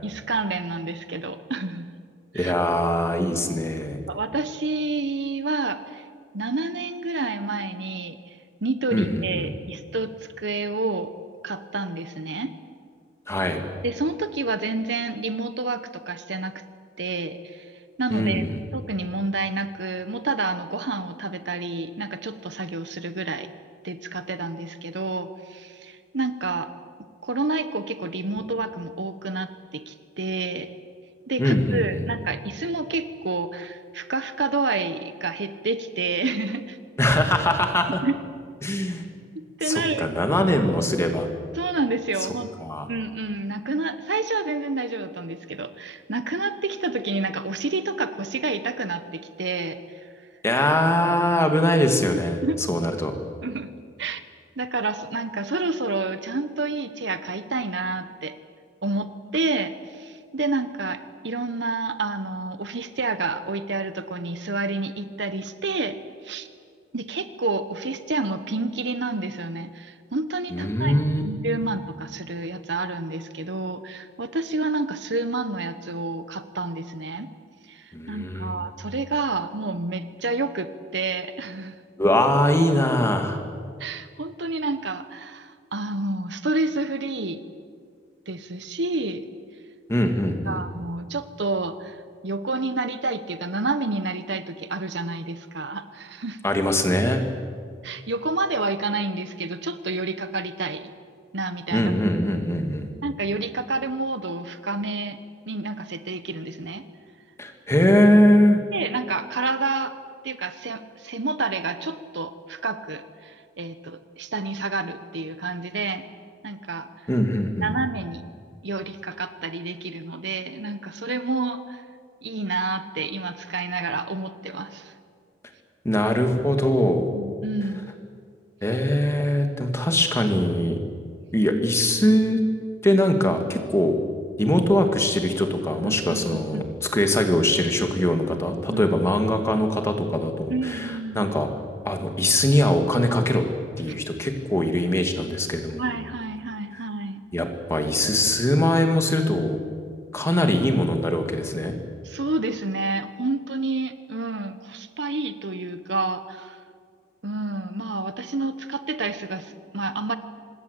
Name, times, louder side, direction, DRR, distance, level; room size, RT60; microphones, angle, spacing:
voice 1, 0.0-1.9 2.3-2.5 4.1-6.0 6.3-8.2 8.6-11.1 11.4-12.5 13.8-16.5 17.0-17.6 18.0-18.4 18.7-23.5 23.8-26.7 27.2-30.7 31.3-36.8 38.0-38.1 39.6-40.1 41.6-42.5 42.9-49.8 52.4-52.6 53.4-53.7 54.0-54.2 54.6-58.3 58.8-66.0 66.2-66.5 66.9-77.3 77.7-81.8 83.8-87.4 88.3-89.2 90.5-96.4 97.8-100.9 101.3-101.9 103.0-105.2 105.5-106.8 108.7-109.9 110.2-116.0 116.4-116.9 117.6-118.2 118.6-121.8 122.2-124.9 127.1-127.9 135.8-136.7 138.7-138.9 140.5-141.3 143.9-144.0 145.8-147.2 152.0-156.6 157.2-160.2, right 3 dB, 65° right, 12 dB, 1.1 m, -29 dB
voice 2, 2.3-4.0 8.9-9.5 13.3-13.6 18.1-18.6 31.4-32.1 37.0-38.0 38.6-39.0 39.6-41.3 42.6-42.9 50.4-52.4 52.7-53.1 70.5-71.2 77.9-78.5 82.0-83.4 89.9-90.6 96.4-97.2 101.7-102.9 107.4-108.6 117.1-117.7 125.8-127.1 128.6-130.8 131.3-132.4 132.8-133.9 134.4-136.6 136.9-141.5 141.8-143.4 143.8-145.9 147.3-149.6 150.1-151.7, left 1 dB, 15° left, 5 dB, 2.3 m, -22 dB
26.0 x 20.5 x 8.3 m, 2.1 s
head